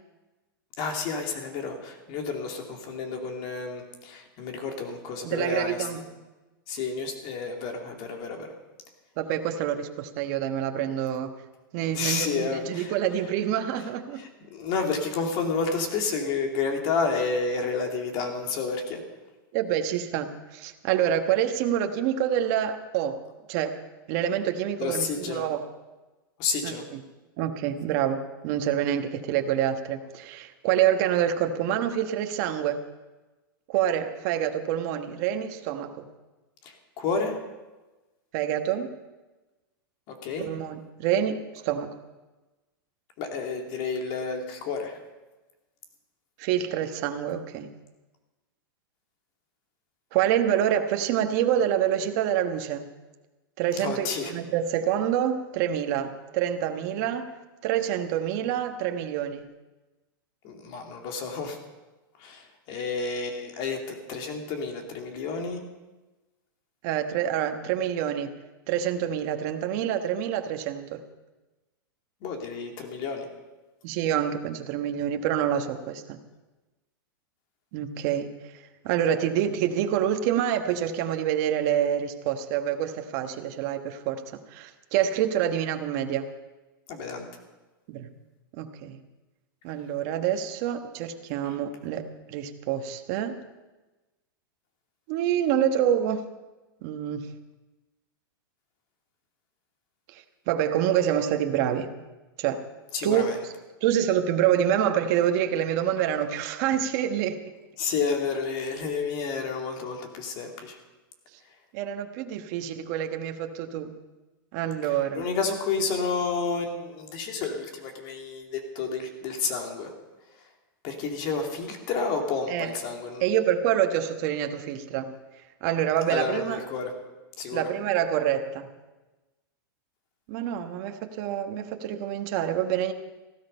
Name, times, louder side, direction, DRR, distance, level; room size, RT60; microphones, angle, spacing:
voice 1, 0.8-5.8 6.7-8.5 11.9-12.9 14.2-19.0 24.8-25.4 26.4-26.8 36.6-37.4 40.1-40.5 43.2-45.0 53.8-54.3 60.4-61.6 62.2-65.6 72.2-73.3 86.9-87.3 102.9-103.4 107.8-110.8 115.1-119.9 120.8-123.2 126.1-126.9 127.4-127.7, left 4 dB, 40° left, 3 dB, 2.6 m, -30 dB
voice 2, 5.2-6.0 9.2-11.3 11.7-14.2 19.5-23.2 23.5-23.8 24.1-25.7 26.6-27.0 27.4-32.8 33.7-36.0 38.3-38.9 40.4-41.9 46.4-47.7 50.1-52.9 53.6-57.3 57.6-59.4 66.8-68.3 68.7-71.0 73.8-76.2 77.7-78.3 78.8-84.2 84.5-86.3 87.9-88.1 88.5-89.0 89.6-93.4 95.1-96.3 96.8-97.3 100.1-101.9 102.4-102.6 103.0-103.3 103.8-107.4 111.7-113.9 114.5-115.3 122.5-122.7 123.2-125.1 125.6-126.6 127.5-128.7 130.3-132.9, right 10 dB, 45° right, 6 dB, 1.3 m, -27 dB
15.5 x 12.5 x 5.5 m, 1.1 s
supercardioid pair, 150°, 12 cm